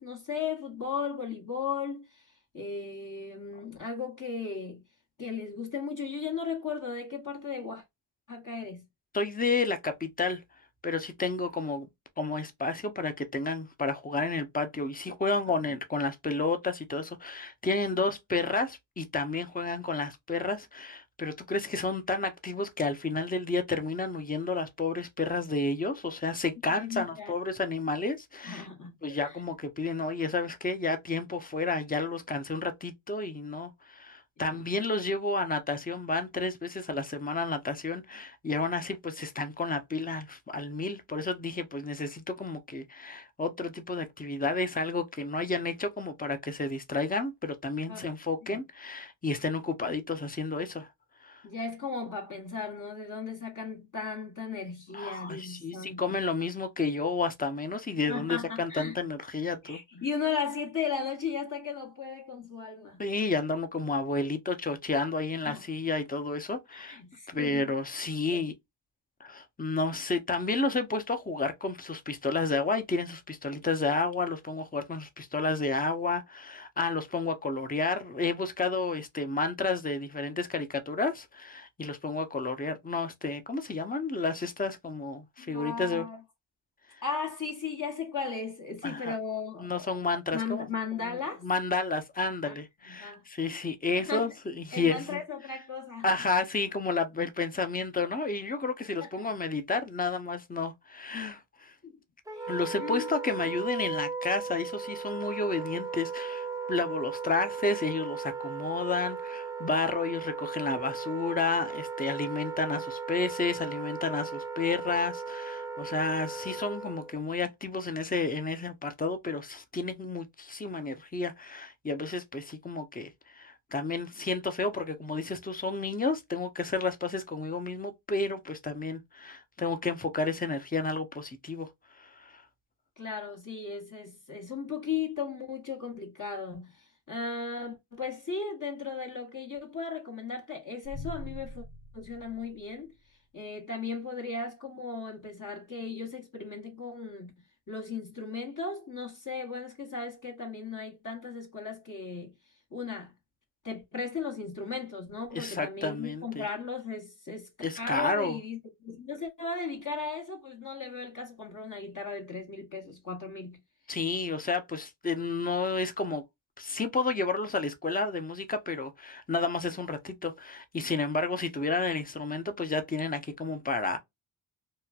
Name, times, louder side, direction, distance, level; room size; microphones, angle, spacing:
voice 1, 0.0-4.8 5.2-7.8 8.3-8.8 15.5-15.6 26.8-27.3 28.4-29.0 29.2-29.4 47.9-48.1 48.4-48.6 51.4-56.2 58.1-59.0 59.6-63.0 65.4-65.6 66.7-67.7 68.3-68.5 85.4-86.2 87.0-89.9 90.3-91.4 92.4-92.6 92.8-93.2 94.0-94.3 94.7-96.1 99.0-99.3 101.8-102.0 102.3-103.1 133.0-141.6 141.9-142.9 143.3-147.3 147.7-152.3 152.7-153.1 153.6-157.5 157.8-163.6, left 5 dB, 40° left, 1.0 m, -36 dB
voice 2, 9.1-10.4 10.8-11.9 12.2-28.7 29.0-50.9 51.2-51.4 54.9-59.8 63.0-67.0 67.3-68.5 69.2-86.0 86.9-87.0 88.8-89.1 89.6-90.7 91.0-95.2 96.0-101.7 102.5-131.7 132.0-132.4 155.3-156.4 157.6-158.4 163.9-166.2 166.6-174.0, left 3 dB, 20° left, 0.6 m, -31 dB
Wind instrument woodwind instrument, 102.3-117.1, right 5 dB, 10° right, 0.3 m, -37 dB
sound 1, 140.8-143.1, left 2 dB, 80° left, 0.6 m, -43 dB
3.0 x 2.2 x 2.3 m
cardioid pair, 50°, 48 cm